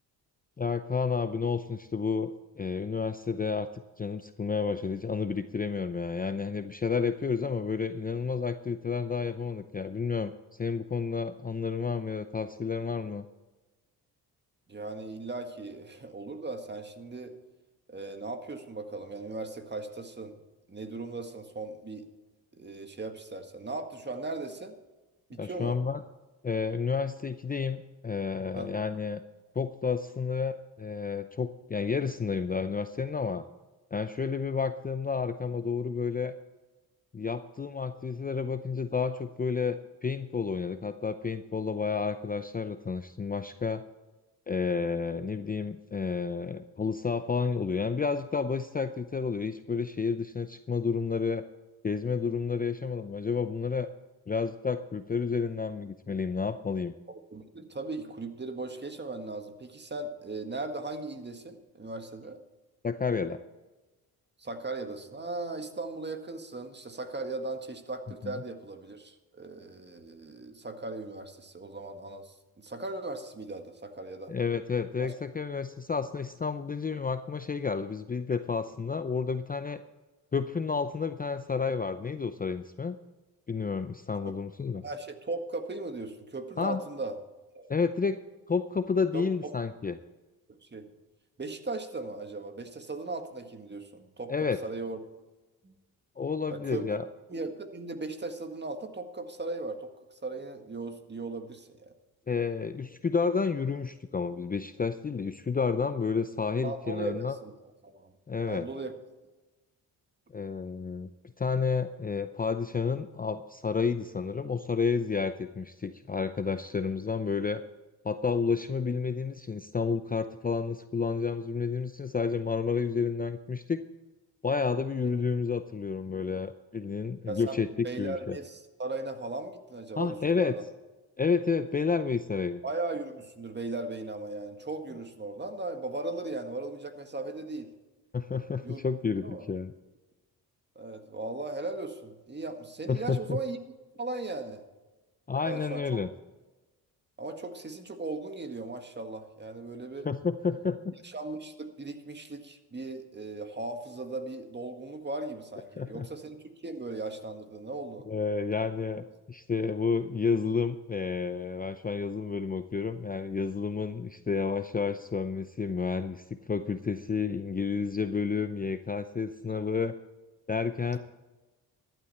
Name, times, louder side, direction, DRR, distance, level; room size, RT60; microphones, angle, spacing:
voice 1, 0.6-3.7 4.0-10.3 10.6-13.2 25.4-26.0 26.4-29.2 29.5-33.4 33.9-36.3 37.1-43.8 44.5-51.4 51.8-53.9 54.3-56.9 62.8-63.4 68.2-68.4 74.3-79.8 80.3-83.0 83.5-84.8 86.6-86.8 87.7-88.2 88.5-90.0 94.3-94.6 96.2-97.1 102.3-107.3 108.3-108.7 110.3-111.1 111.4-117.6 118.0-123.8 124.4-128.4 130.0-130.5 131.2-132.6 138.1-139.7 142.9-143.4 145.3-146.1 150.0-150.9 155.8-156.1 158.1-169.9 170.5-171.0, left 5 dB, 20° left, 10 dB, 0.6 m, -30 dB
voice 2, 14.7-17.3 17.9-20.4 20.7-22.1 22.6-24.8 25.3-25.8 28.5-28.7 57.1-62.4 64.4-74.3 75.0-75.1 84.2-84.3 84.8-87.1 87.5-87.7 89.1-89.3 90.6-90.9 91.4-95.0 95.6-95.8 96.5-96.9 97.3-101.9 106.6-107.5 107.8-108.1 108.4-108.9 127.3-127.6 127.8-130.6 132.6-137.7 138.6-139.5 140.8-143.6 144.0-144.6 145.4-146.0 147.2-150.1 151.0-158.1 170.9-171.0, right 3 dB, 25° right, 6 dB, 1.8 m, -38 dB
14.0 x 11.5 x 4.3 m, 1.2 s
cardioid pair, 85°, 39 cm